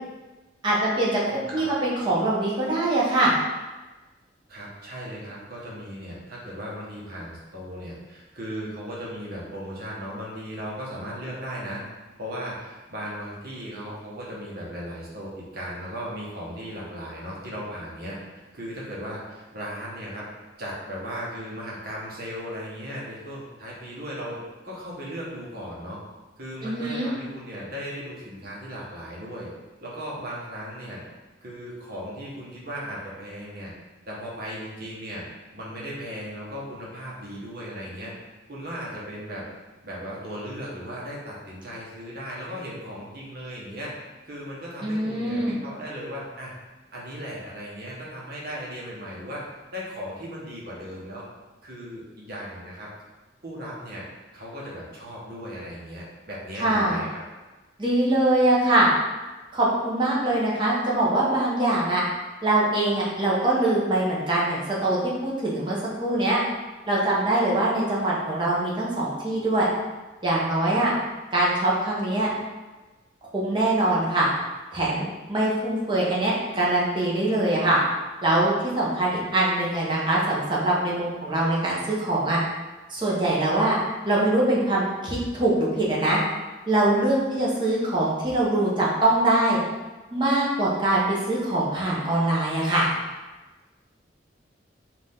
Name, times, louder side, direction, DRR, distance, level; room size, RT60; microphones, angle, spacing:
voice 1, 0.6-3.3 26.6-27.1 44.8-45.6 56.6-57.0 57.8-58.9 59.5-62.0 62.4-66.4 66.9-69.7 70.2-70.9 71.3-72.3 73.3-74.3 74.7-77.8 78.2-82.4 82.9-83.8 84.0-86.2 86.7-89.6 90.1-92.9, right 1 dB, 25° right, -6 dB, 1.0 m, -23 dB
voice 2, 1.3-1.6 4.5-11.8 12.2-18.2 18.5-20.3 20.6-24.4 24.6-26.0 26.4-29.5 29.8-31.0 31.4-33.7 34.1-35.2 35.5-38.1 38.5-39.5 39.8-43.9 44.2-46.5 46.9-49.4 49.7-51.2 51.6-52.9 53.4-54.1 54.3-57.2, equal, 55° right, -5 dB, 1.1 m, -36 dB
4.9 x 2.6 x 3.6 m, 1.2 s
head